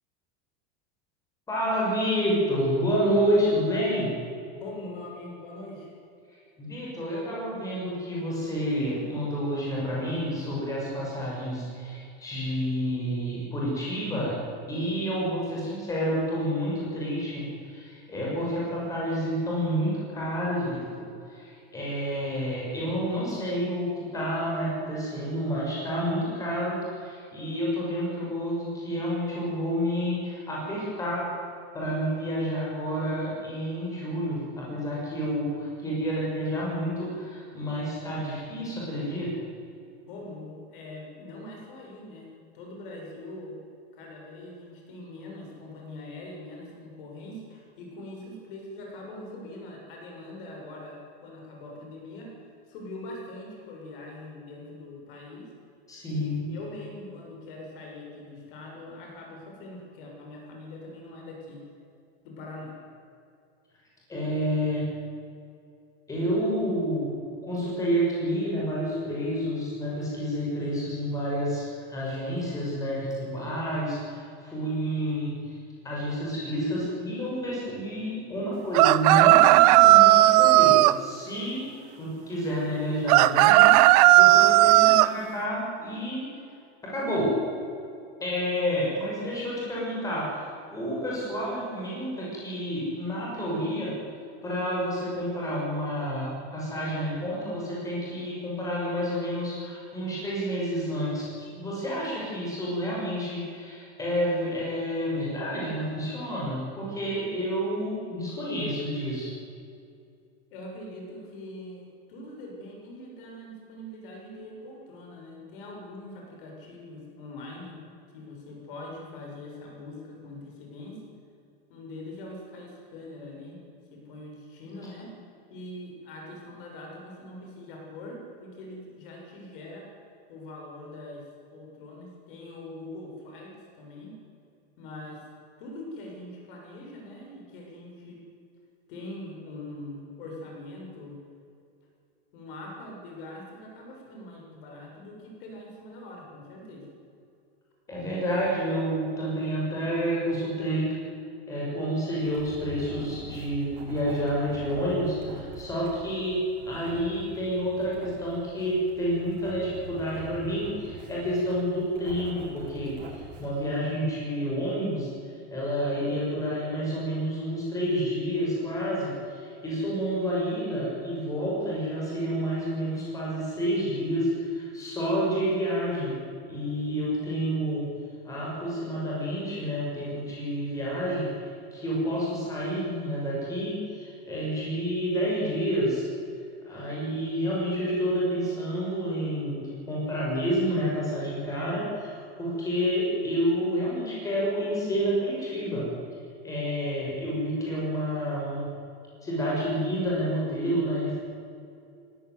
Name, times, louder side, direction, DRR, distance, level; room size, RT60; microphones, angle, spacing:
voice 1, 1.5-4.2 6.6-14.3 14.7-31.2 31.7-39.3 55.9-56.5 64.1-64.9 66.1-67.1 67.4-75.3 75.8-81.6 82.0-83.8 84.2-86.2 86.8-87.3 88.2-93.9 94.4-109.3 147.9-150.8 151.5-165.1 165.5-176.2 176.5-177.9 178.2-181.3 181.7-186.0 186.7-189.6 189.9-195.9 196.4-198.6 199.2-201.2, equal, 10° left, -5 dB, 6.3 m, -29 dB
voice 2, 4.6-5.9 40.1-43.6 43.9-52.3 52.7-55.5 56.1-61.6 62.2-62.8 110.5-117.8 118.1-121.0 121.7-123.6 123.9-125.1 125.5-129.9 130.3-131.3 131.5-134.2 134.8-135.2 135.6-138.2 138.9-141.2 142.3-146.9, left 1 dB, 55° left, 0 dB, 6.9 m, -42 dB
sound 1, 78.7-81.0 83.1-85.1, right 17 dB, 40° right, 0.5 m, -16 dB
sound 2, 152.2-163.5, right 3 dB, 60° right, 6.3 m, -44 dB
19.0 x 16.5 x 9.7 m, 2.5 s
supercardioid pair, 170°, 32 cm